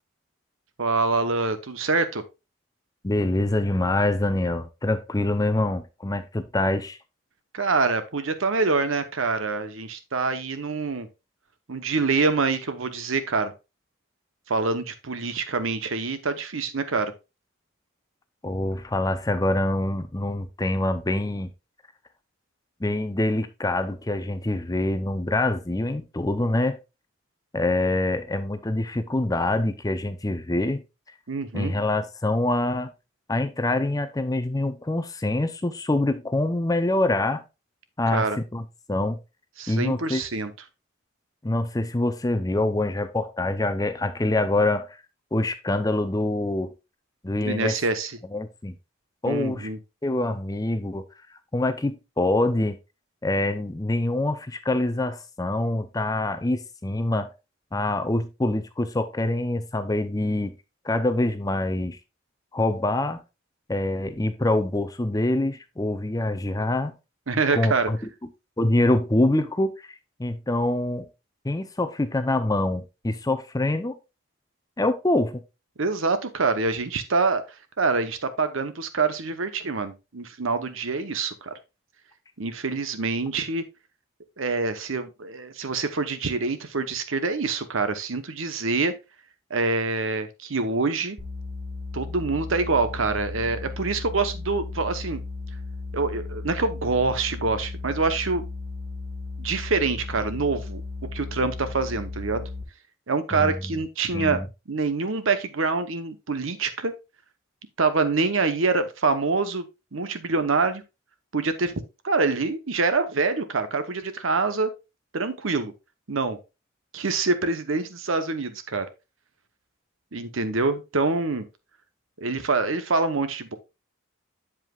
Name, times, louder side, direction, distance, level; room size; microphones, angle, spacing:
voice 1, 0.8-2.2 7.5-11.1 11.7-13.5 14.5-17.1 31.3-31.7 38.1-38.4 39.6-40.5 47.4-48.1 49.3-49.8 67.3-67.9 75.8-77.4 77.8-81.5 82.4-83.6 84.4-88.9 89.5-91.2 91.9-95.2 95.9-98.4 99.4-100.8 101.1-102.5 103.1-104.4 104.7-106.9 107.8-109.6 109.9-110.8 111.3-111.7 112.0-114.7 115.1-115.7 116.1-116.4 116.9-118.9 120.1-121.5 122.2-123.6, right 3 dB, 75° right, 1.0 m, -25 dB
voice 2, 3.0-7.0 18.4-21.5 22.8-26.8 27.5-30.8 31.5-32.9 33.3-37.4 38.0-38.6 38.9-39.2 39.7-40.2 41.4-44.9 45.3-46.8 47.2-47.7 48.3-48.7 49.2-49.7 50.0-51.0 51.5-52.8 53.2-57.3 57.7-60.5 60.8-62.0 62.5-63.2 63.7-66.9 67.5-68.0 68.6-71.1 71.4-73.9 74.8-75.4 103.3-103.5 104.1-104.5, left 2 dB, 15° left, 0.5 m, -25 dB
sound 1, 91.2-102.6, left 3 dB, 5° right, 1.5 m, -35 dB
7.8 x 7.4 x 2.4 m
head